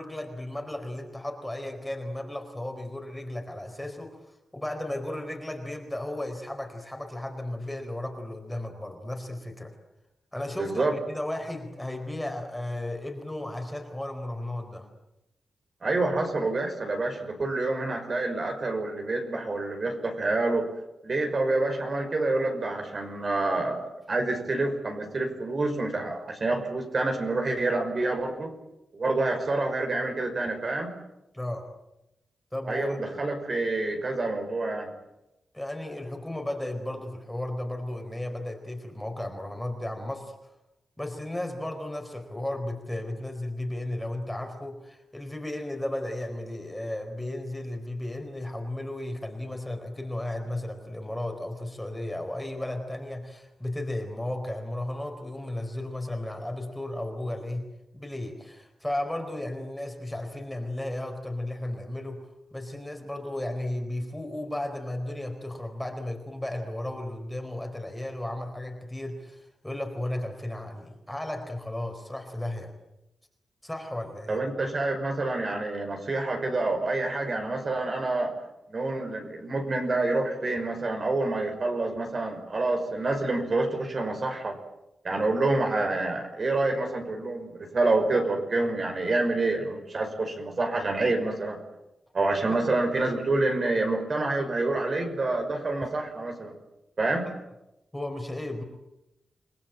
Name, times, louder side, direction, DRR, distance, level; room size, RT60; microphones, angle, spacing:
voice 1, 0.0-9.8 10.3-14.9 31.3-31.6 32.5-33.0 35.5-40.5 41.0-57.7 57.9-72.7 73.6-74.4 92.5-92.6 97.2-97.3 97.9-98.6, left 1 dB, 5° left, 4 dB, 4.4 m, -34 dB
voice 2, 10.6-10.9 15.8-20.7 21.0-28.5 28.9-30.9 32.6-34.9 74.3-78.3 78.7-84.6 85.0-91.6 92.1-96.5 97.0-97.3, right 2 dB, 40° right, 4 dB, 5.7 m, -27 dB
29.0 x 21.0 x 8.9 m, 0.91 s
wide cardioid pair, 115°, 0 cm